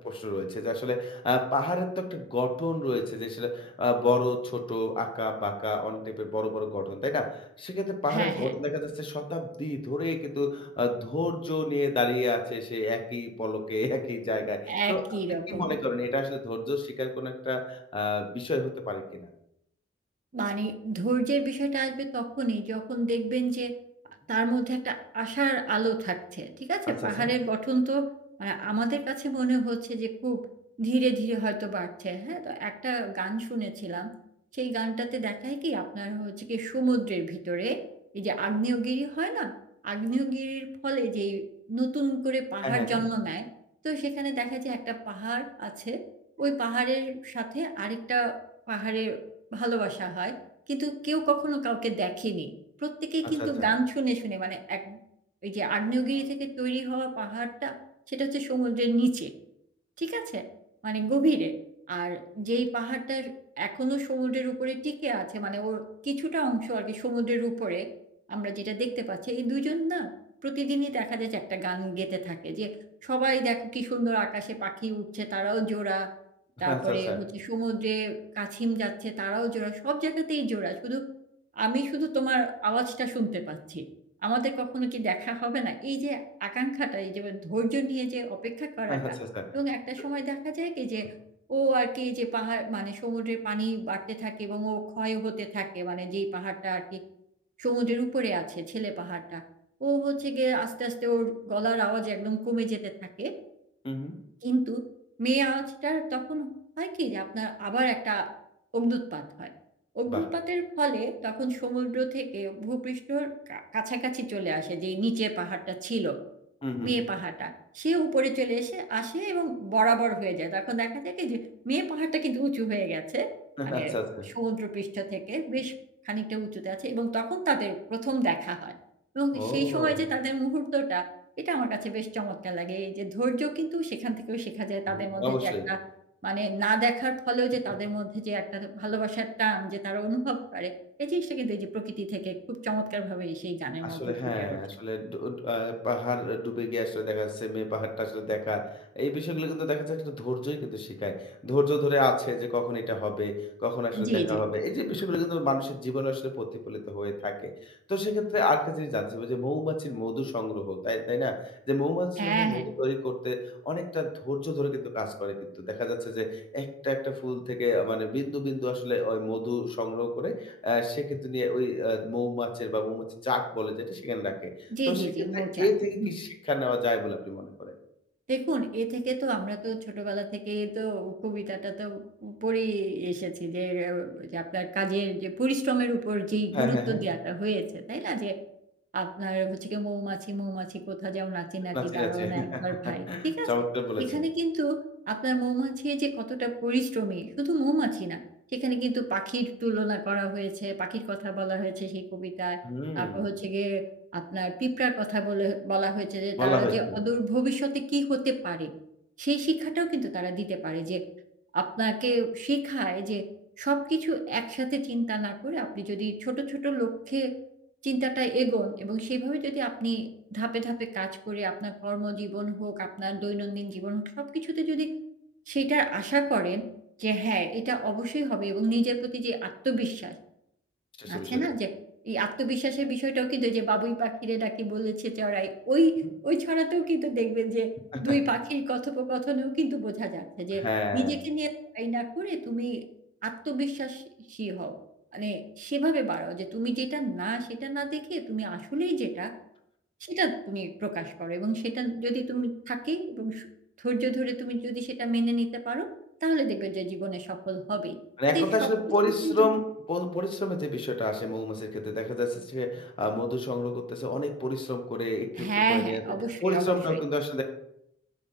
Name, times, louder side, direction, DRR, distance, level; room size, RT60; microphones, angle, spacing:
voice 1, 0.0-15.0 15.5-19.3 26.9-27.3 42.6-43.0 53.4-53.7 76.7-77.2 88.9-89.4 103.8-104.2 110.1-110.2 116.6-116.9 123.6-124.2 129.3-130.0 134.9-135.7 143.8-174.5 174.9-175.0 175.3-177.7 186.5-187.0 191.7-194.2 202.6-203.2 206.4-207.0 231.0-231.4 237.9-238.1 240.5-241.1 258.2-259.6 259.9-266.0 266.4-267.4, left 2 dB, 30° left, 6 dB, 0.8 m, -30 dB
voice 2, 8.1-8.5 14.7-15.8 20.3-23.7 24.3-28.1 28.4-30.4 30.8-34.1 34.6-37.8 38.1-39.5 39.8-41.4 41.7-43.5 43.8-46.0 46.4-48.4 48.7-49.2 49.5-50.3 50.7-52.5 52.8-55.0 55.4-57.8 58.1-59.3 60.0-60.4 60.8-61.5 61.9-63.3 63.6-67.9 68.3-70.1 70.4-72.8 73.0-76.1 76.6-81.0 81.6-83.8 84.2-89.1 89.5-91.1 91.5-97.0 97.6-99.4 99.8-102.9 103.2-103.3 104.4-104.8 105.2-108.3 108.7-109.5 109.9-116.2 116.8-123.3 123.6-124.0 124.4-125.7 126.0-128.7 129.1-131.0 131.4-135.8 136.2-140.7 141.0-144.6 153.9-154.4 162.2-162.7 174.7-175.7 176.0-176.1 178.3-188.4 188.9-193.5 194.0-194.8 195.1-198.2 198.5-202.6 203.0-203.8 204.1-208.7 209.2-211.0 211.5-213.3 213.6-217.3 217.8-224.9 225.5-226.7 227.0-230.1 231.1-231.7 232.0-237.7 238.0-240.7 240.9-241.5 241.7-242.8 243.2-244.0 244.3-244.8 245.1-249.3 250.1-253.5 253.8-255.9 256.2-258.0 258.3-258.7 259.2-259.5 265.4-267.0, right 3 dB, 45° right, 8 dB, 0.7 m, -29 dB
6.7 x 4.2 x 5.6 m, 0.76 s
head